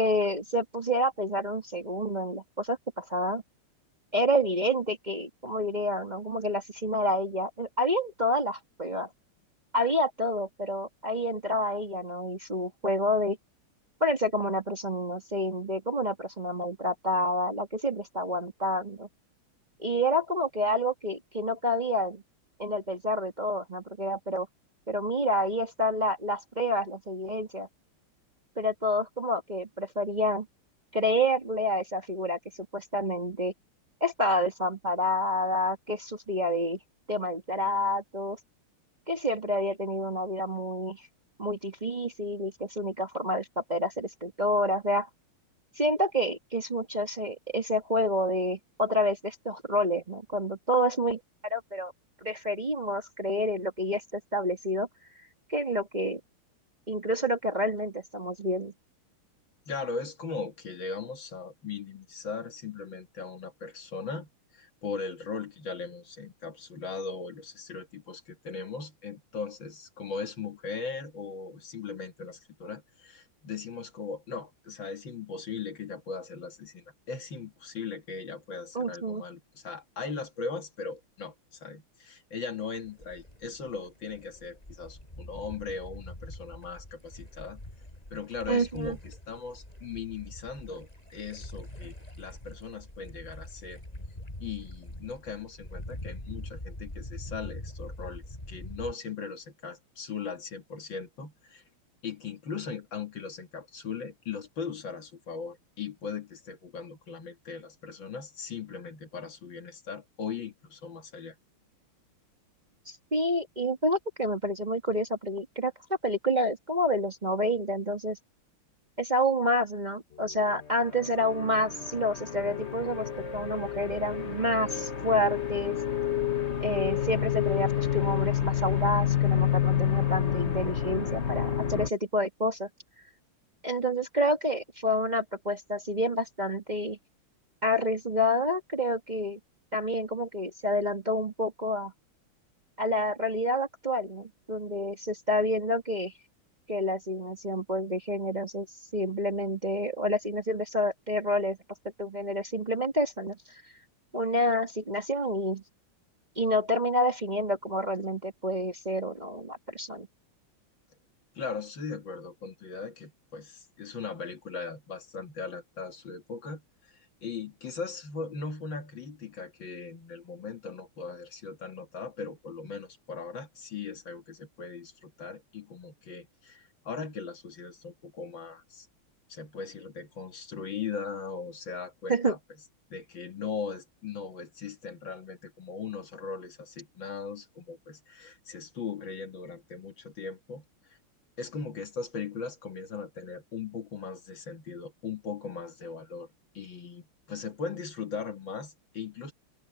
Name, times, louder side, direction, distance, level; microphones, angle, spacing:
voice 1, 0.0-3.4 4.1-9.1 9.7-13.4 14.0-19.1 19.8-22.2 22.6-24.5 24.9-27.7 28.6-30.5 30.9-32.4 32.7-33.5 34.0-36.8 37.1-38.4 39.1-41.0 41.4-45.1 45.8-51.2 51.5-51.9 52.2-54.9 55.5-56.2 56.9-58.7 78.7-79.2 88.5-89.0 112.9-115.7 116.0-118.2 119.0-125.7 126.6-132.7 133.6-137.0 137.6-139.4 139.7-141.9 142.8-146.1 146.7-148.7 148.9-151.6 152.0-153.6 154.1-155.6 156.4-160.1 182.1-182.4, equal, 20° right, 2.0 m, -28 dB
voice 2, 59.7-87.6 88.1-93.8 94.4-101.6 102.0-111.4 161.3-178.9 179.3-182.4 182.9-190.6 191.4-196.3 196.5-199.3, left 5 dB, 60° left, 2.7 m, -39 dB
sound 1, 82.6-98.9, left 1 dB, 15° left, 6.2 m, -44 dB
sound 2, 121.0-131.9, left 10 dB, 35° left, 1.8 m, -29 dB
omnidirectional pair, 2.3 m